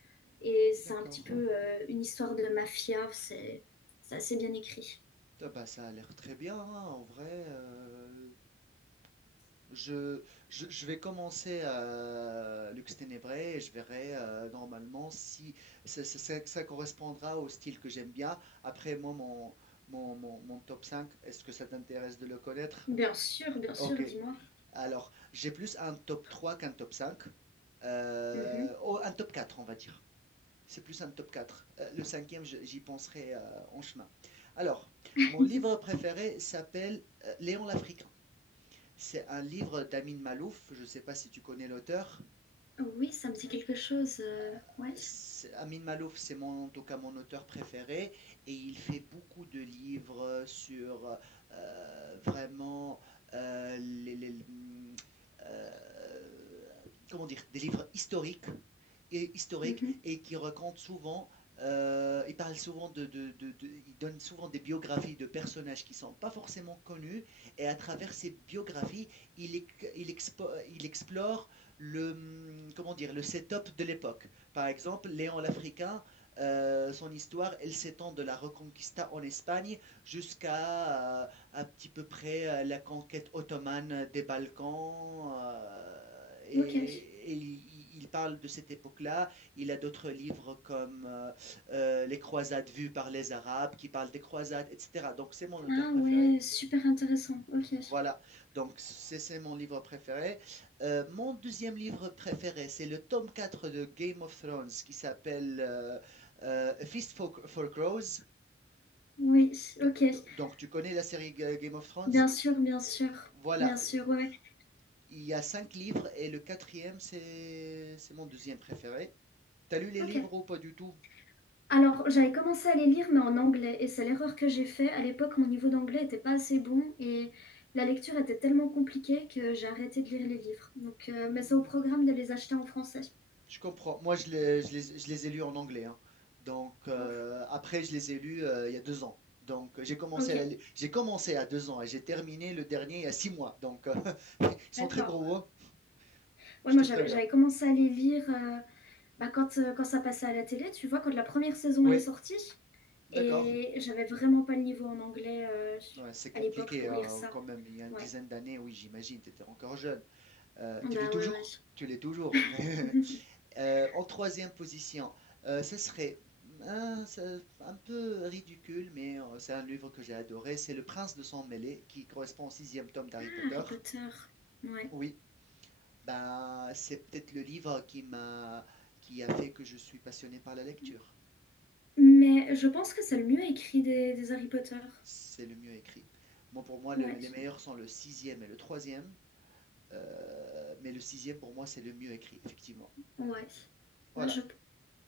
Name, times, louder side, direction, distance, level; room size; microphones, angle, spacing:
voice 1, 0.4-3.6 4.1-5.0 22.9-24.3 28.3-28.7 35.2-35.6 42.8-45.1 59.6-59.9 86.5-87.0 95.6-97.9 109.2-110.4 112.1-113.3 113.6-114.4 120.0-120.2 121.7-133.1 137.0-137.1 140.2-140.4 145.0-145.1 146.4-152.5 153.1-156.0 156.3-157.3 157.9-158.1 160.8-161.6 162.3-163.2 173.2-173.6 173.9-174.3 174.6-174.9 180.8-180.9 182.0-185.0 186.9-187.2 193.2-193.6 194.2-194.6, left 2 dB, 60° left, 0.7 m, -30 dB
voice 2, 1.0-1.4 5.4-8.3 9.7-22.9 23.8-24.1 24.7-27.3 27.8-30.0 30.7-37.9 38.7-42.3 44.4-55.0 55.4-58.6 59.1-59.7 60.0-95.8 96.1-96.3 97.9-108.2 110.4-112.2 113.4-113.8 115.1-119.1 119.7-121.0 131.3-131.5 133.5-136.0 136.4-139.1 139.4-145.7 146.0-146.2 147.0-147.2 151.8-152.0 153.1-153.5 155.9-159.2 159.5-161.4 161.8-163.2 163.5-166.1 166.4-173.8 174.9-175.1 176.0-181.1 185.1-186.0 186.5-189.2 189.5-189.6 189.9-192.9 194.1-194.3, right 2 dB, 40° right, 0.8 m, -39 dB
3.4 x 3.0 x 4.6 m
head